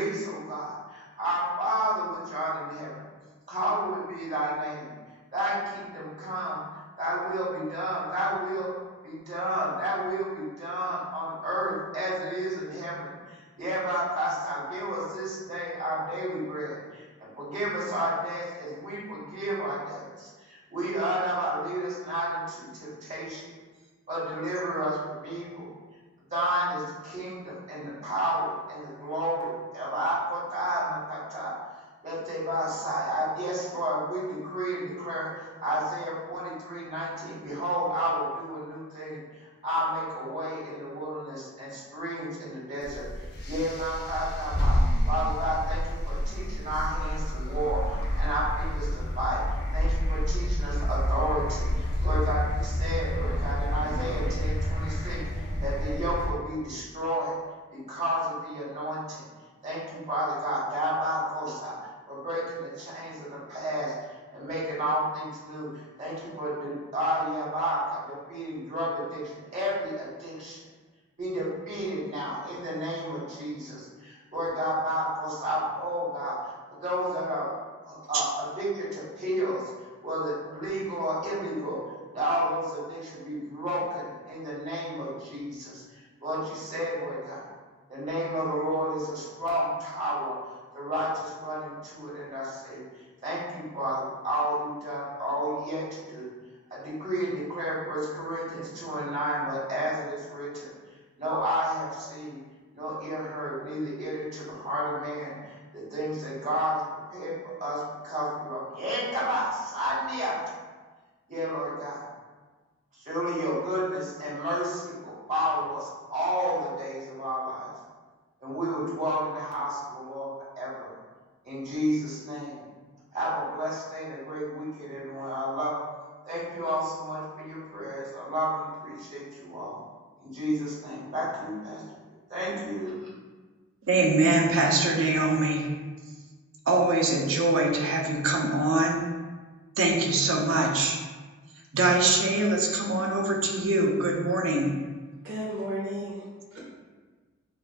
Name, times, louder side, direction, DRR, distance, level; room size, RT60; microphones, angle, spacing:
voice 1, 0.0-3.0 3.5-4.9 5.3-6.6 7.0-8.7 9.0-23.4 24.1-25.7 26.3-31.5 32.0-35.3 35.6-43.1 43.5-44.8 45.1-49.4 49.7-55.2 55.6-57.3 57.7-59.2 59.6-61.7 62.1-63.9 64.3-70.6 71.2-77.5 77.8-79.6 80.0-81.8 82.1-85.8 86.2-87.5 87.9-90.4 90.7-92.8 93.2-96.3 96.7-100.7 101.2-102.4 102.7-106.8 107.1-110.4 111.3-112.0 113.0-117.7 118.4-120.3 120.6-120.9 121.4-122.6 123.1-125.8 126.3-129.8 130.2-131.8 132.3-133.1, equal, 35° right, -6 dB, 1.3 m, -31 dB
sound 1, 42.8-56.3, equal, 55° left, 0.7 m, -28 dB
voice 2, 133.9-135.7 136.7-139.0 139.8-141.0 141.7-144.7, right 2 dB, 90° right, 1 dB, 0.6 m, -23 dB
voice 3, 145.2-146.6, equal, 65° right, -5 dB, 1.1 m, -34 dB
6.7 x 2.5 x 2.3 m, 1.3 s
head